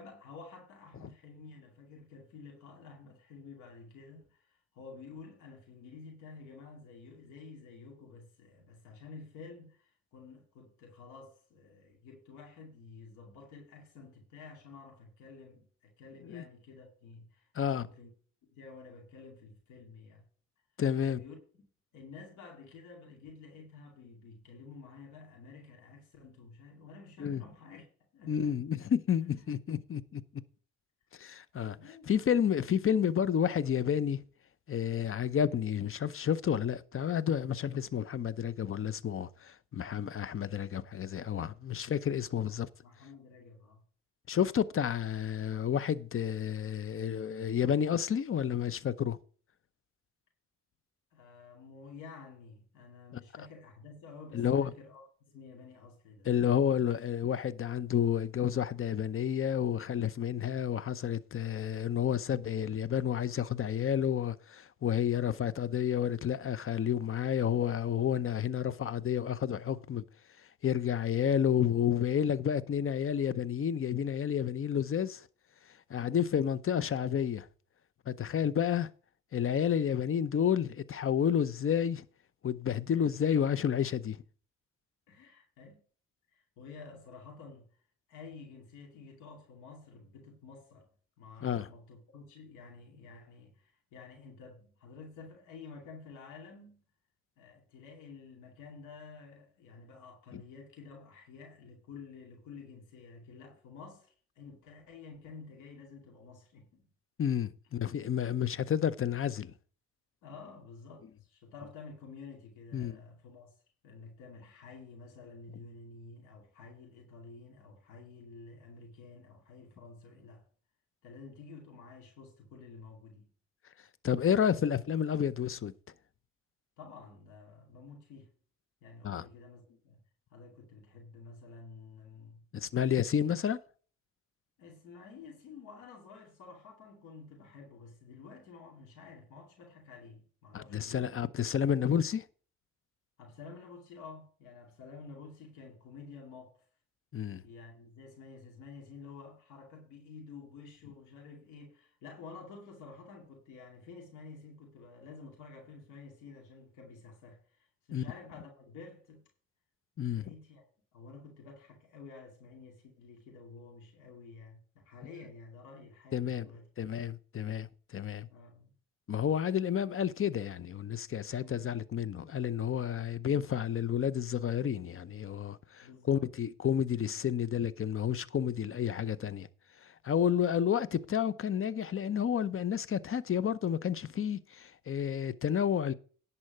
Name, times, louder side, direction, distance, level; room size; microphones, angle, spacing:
voice 1, 0.0-18.1 18.5-20.2 21.0-21.4 21.9-27.9 28.1-28.6 29.4-29.5 31.7-32.1 42.4-42.6 42.8-43.8 51.1-56.3 69.6-69.8 82.9-83.2 85.1-85.8 86.3-87.7 88.1-90.9 91.2-96.8 97.4-106.9 110.2-113.5 113.8-120.4 121.0-123.3 126.8-128.3 128.8-130.0 130.3-132.4 134.6-141.1 143.2-146.6 147.4-159.2 160.1-160.7 160.9-166.7 168.3-168.7 171.4-171.8 175.8-176.2, left 4 dB, 85° left, 2.5 m, -51 dB
voice 2, 20.8-21.2 27.2-27.4 28.3-30.2 31.2-31.8 32.1-34.2 34.7-42.7 44.3-49.2 53.1-53.2 54.3-54.7 56.2-70.0 70.6-75.2 75.9-77.5 78.1-78.9 79.3-82.0 82.4-84.2 91.4-91.7 100.3-100.4 107.2-109.5 112.7-113.0 124.0-125.7 129.0-129.2 132.5-133.6 140.5-142.2 147.1-147.4 157.9-158.0 160.0-160.2 166.1-166.4 166.8-168.3 169.1-179.5 179.8-185.9, left 9 dB, 45° left, 0.7 m, -30 dB
10.5 x 4.3 x 7.8 m
supercardioid pair, 60°, 30 cm